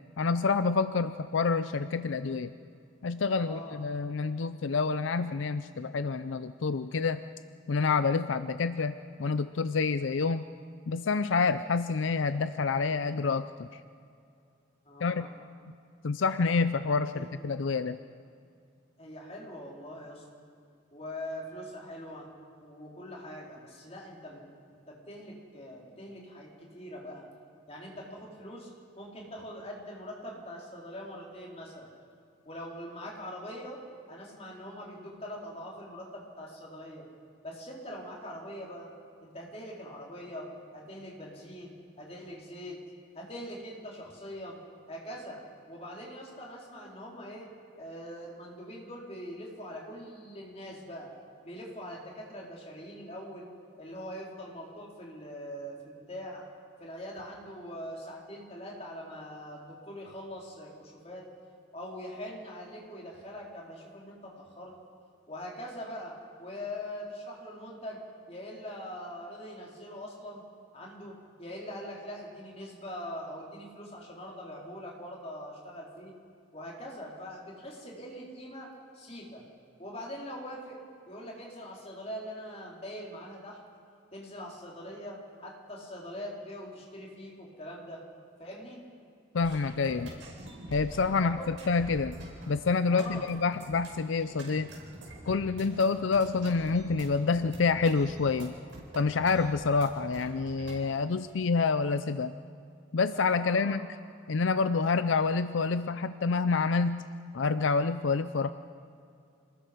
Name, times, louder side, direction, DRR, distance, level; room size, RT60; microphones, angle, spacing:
voice 1, 0.2-2.5 3.0-7.2 7.7-8.9 9.2-10.5 10.9-13.8 15.0-15.3 16.0-18.0 89.3-90.1 90.7-92.2 92.5-94.7 95.3-98.5 98.9-102.3 102.9-103.9 104.3-107.1 107.3-108.5, left 4 dB, 80° left, 12 dB, 0.5 m, -28 dB
voice 2, 3.3-3.8 14.9-15.3 17.1-17.3 19.0-20.2 20.9-22.3 22.6-24.4 24.7-27.2 27.7-28.7 29.0-31.9 32.5-33.8 34.1-37.1 37.4-38.9 39.2-42.8 43.1-44.6 44.9-45.4 45.7-47.5 47.8-51.1 51.4-53.5 53.8-56.4 56.8-61.2 61.7-64.7 65.3-68.0 68.3-70.4 70.7-76.1 76.5-79.4 79.8-80.8 81.1-83.6 84.1-88.0 88.4-88.8 91.2-91.5 92.9-93.3 103.4-103.8, equal, 30° left, -2 dB, 3.9 m, -43 dB
sound 1, 89.4-100.8, right 1 dB, 75° right, 5.3 m, -46 dB
27.0 x 20.0 x 5.1 m, 2.5 s
head